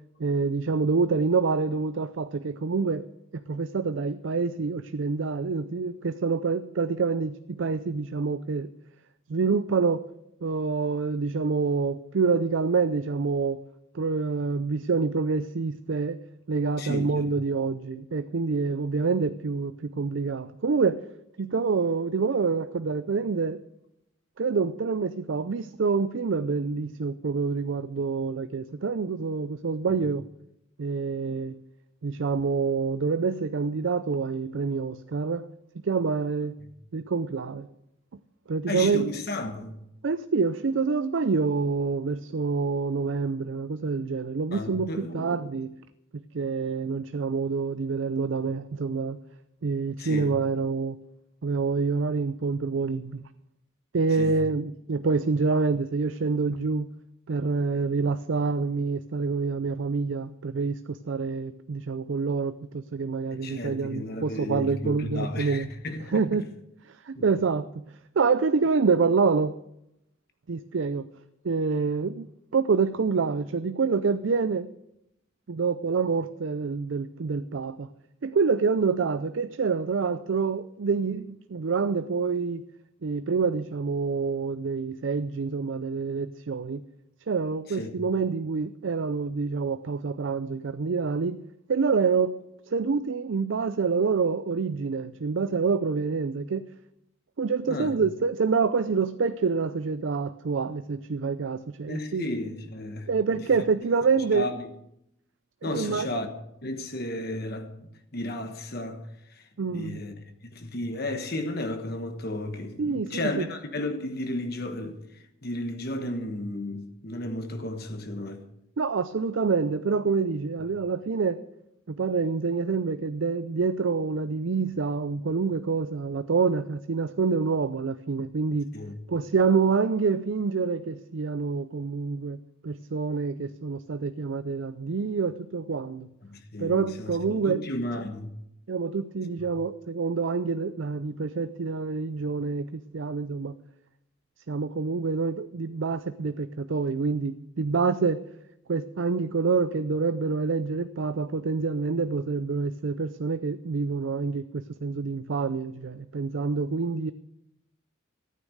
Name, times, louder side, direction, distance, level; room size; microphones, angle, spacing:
voice 1, 0.2-3.1 3.3-8.7 9.3-10.0 10.4-13.6 13.9-16.2 16.5-21.0 21.4-23.6 24.4-30.2 30.8-31.6 32.0-35.5 35.8-36.6 36.9-37.7 38.5-39.1 40.0-45.7 46.3-49.2 49.6-51.0 51.4-53.2 53.9-56.9 57.3-65.7 66.1-66.4 66.8-67.8 68.2-69.6 70.5-71.1 71.4-72.3 72.5-74.7 75.5-77.9 78.2-82.6 83.0-86.8 87.3-91.4 91.7-92.4 92.7-96.7 97.4-102.3 103.1-104.6 105.6-106.1 109.6-110.0 112.8-113.5 118.8-121.4 121.9-128.7 129.1-136.1 136.6-137.6 138.7-143.6 144.5-148.2 148.7-157.1, right 4 dB, 65° right, 0.5 m, -27 dB
voice 2, 16.8-17.3 29.9-30.0 38.7-39.8 44.5-45.4 50.0-50.3 54.1-54.4 63.3-66.4 67.1-67.2 87.7-87.9 97.7-97.9 101.9-103.4 104.3-104.7 105.6-106.3 106.6-109.0 109.3-110.1 110.4-118.4 128.7-129.0 136.2-138.3 139.4-139.5, left 1 dB, 50° left, 1.3 m, -34 dB
14.5 x 9.5 x 6.5 m
head